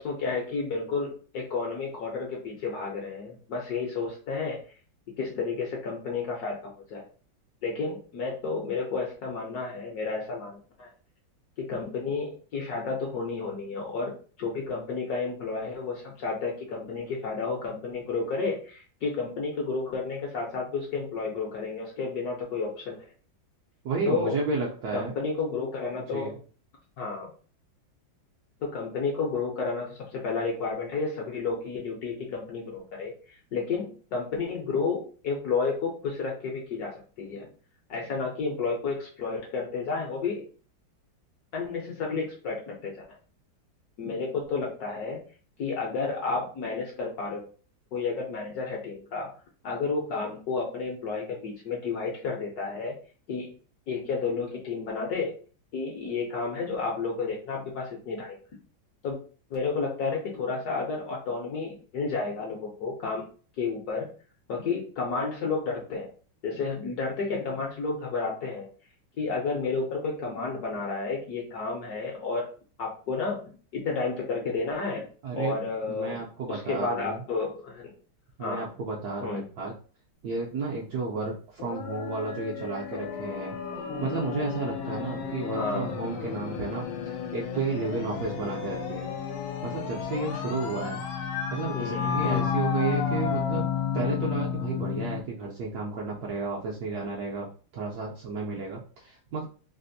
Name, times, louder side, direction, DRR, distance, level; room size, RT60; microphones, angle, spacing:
voice 1, 0.0-4.6 5.2-7.1 7.6-10.9 11.6-14.1 14.4-23.0 24.0-24.4 24.9-26.4 27.0-27.3 28.6-33.1 33.5-37.5 37.9-40.4 41.5-43.0 44.0-45.2 45.6-47.4 47.9-49.3 49.6-52.9 53.3-53.5 53.9-55.3 55.7-58.4 59.0-59.2 59.5-63.3 63.6-64.1 64.5-66.1 66.4-68.7 69.2-72.5 72.8-73.4 73.7-75.0 75.4-76.2 76.5-77.9 78.4-78.7 79.2-79.4 85.5-85.9 91.7-92.5, left 4 dB, 65° left, -1 dB, 1.0 m, -31 dB
voice 2, 23.8-25.1 26.1-26.4 75.2-77.2 78.4-79.8 80.2-83.6 84.0-89.2 89.6-91.0 91.5-93.7 93.9-99.5, right 4 dB, 75° right, -3 dB, 0.9 m, -32 dB
sound 1, 81.6-95.2, left 7 dB, 85° left, 1.4 m, -32 dB
3.4 x 2.5 x 2.6 m, 0.39 s
omnidirectional pair, 2.2 m